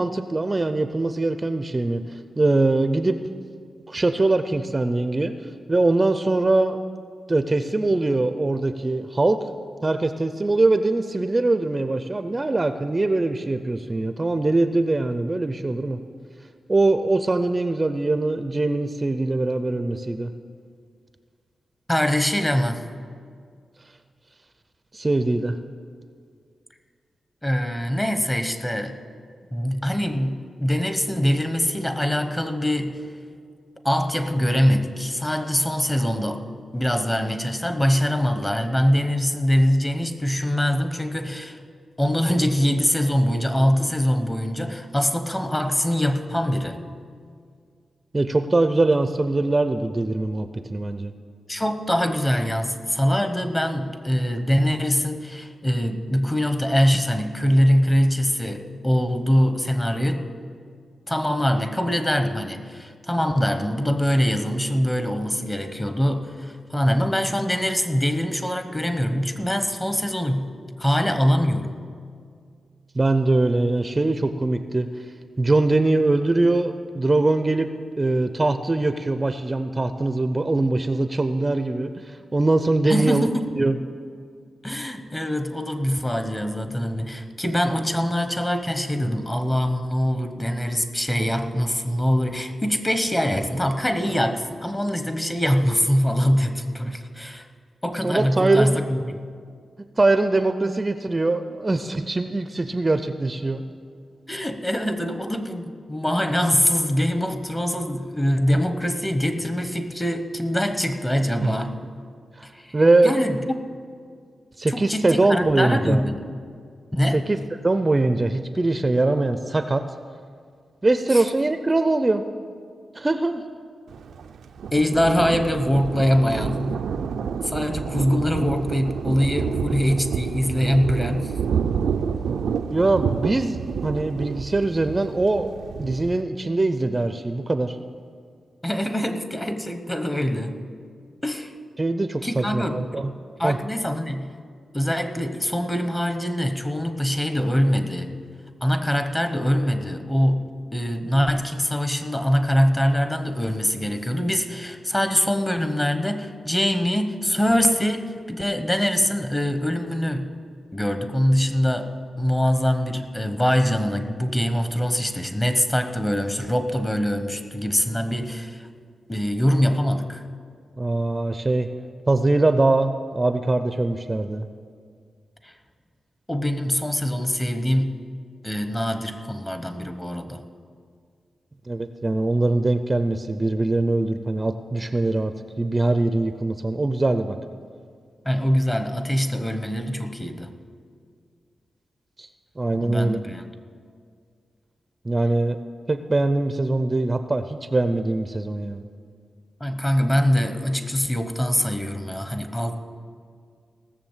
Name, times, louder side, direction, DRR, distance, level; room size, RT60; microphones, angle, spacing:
voice 1, 0.0-2.0 2.4-3.2 3.9-5.3 5.7-6.8 7.3-9.4 9.8-16.0 16.7-20.3 24.9-25.5 48.1-51.1 72.9-74.9 75.4-77.7 78.0-83.3 83.6-83.8 98.0-98.8 100.0-103.6 111.4-111.5 112.4-112.5 112.7-113.1 114.6-116.1 117.1-117.4 117.6-119.8 120.8-122.2 122.9-123.4 132.7-135.5 135.8-137.8 141.8-143.0 143.4-143.6 170.8-171.7 172.1-174.5 181.7-187.4 192.2-192.3 192.6-193.2 195.0-195.6 195.9-198.9, right 2 dB, 25° right, 9 dB, 0.5 m, -22 dB
voice 2, 21.9-22.8 27.4-29.0 29.5-33.0 33.8-36.4 36.7-41.6 42.0-46.8 51.5-60.3 61.1-71.8 82.8-83.5 84.6-97.5 97.8-99.2 104.3-111.8 112.6-112.7 113.0-113.6 114.7-116.1 116.9-117.2 121.1-121.2 124.7-126.8 127.4-131.3 138.6-140.6 141.2-141.5 142.2-143.1 143.4-144.3 144.7-148.1 148.6-160.3 160.7-161.9 162.2-168.7 169.1-170.2 175.4-175.5 176.3-178.0 178.4-180.4 188.2-190.5 192.7-193.4 199.6-202.8, equal, 15° left, 8 dB, 1.0 m, -23 dB
Thunder, 123.9-136.2, right 7 dB, 90° right, 0.4 m, -29 dB
17.5 x 6.9 x 7.3 m, 2.1 s
wide cardioid pair, 95°, 0 cm